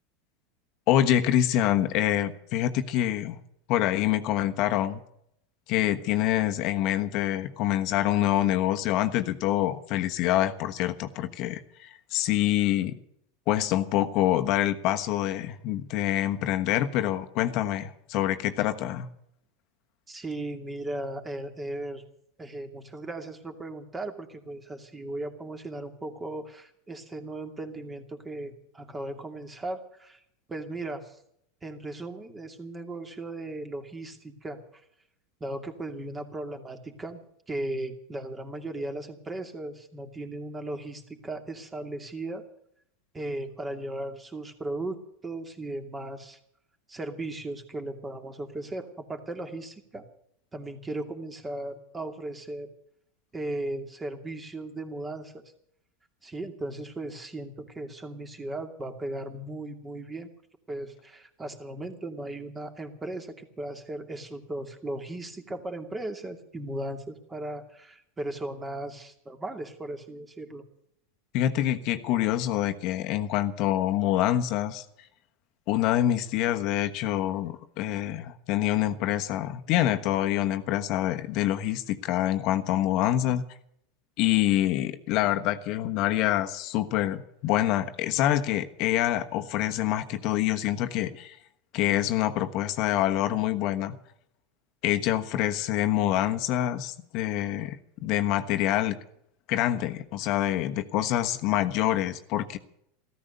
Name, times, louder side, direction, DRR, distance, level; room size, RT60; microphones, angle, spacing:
voice 1, 0.9-3.4 3.7-5.0 5.7-13.0 13.5-19.1 71.3-74.8 75.7-83.4 84.2-91.4 91.7-94.0 94.8-99.0 99.5-102.6, left 12 dB, 55° left, 8 dB, 1.3 m, -26 dB
voice 2, 20.1-22.0 22.4-30.2 30.5-31.2 31.6-34.8 35.4-37.2 37.5-42.4 43.1-46.4 46.9-50.0 50.5-52.7 53.3-55.4 56.2-60.3 60.7-70.6, right 2 dB, 20° right, 5 dB, 2.5 m, -37 dB
14.5 x 14.0 x 6.7 m, 0.72 s
hypercardioid pair, 105°, 0 cm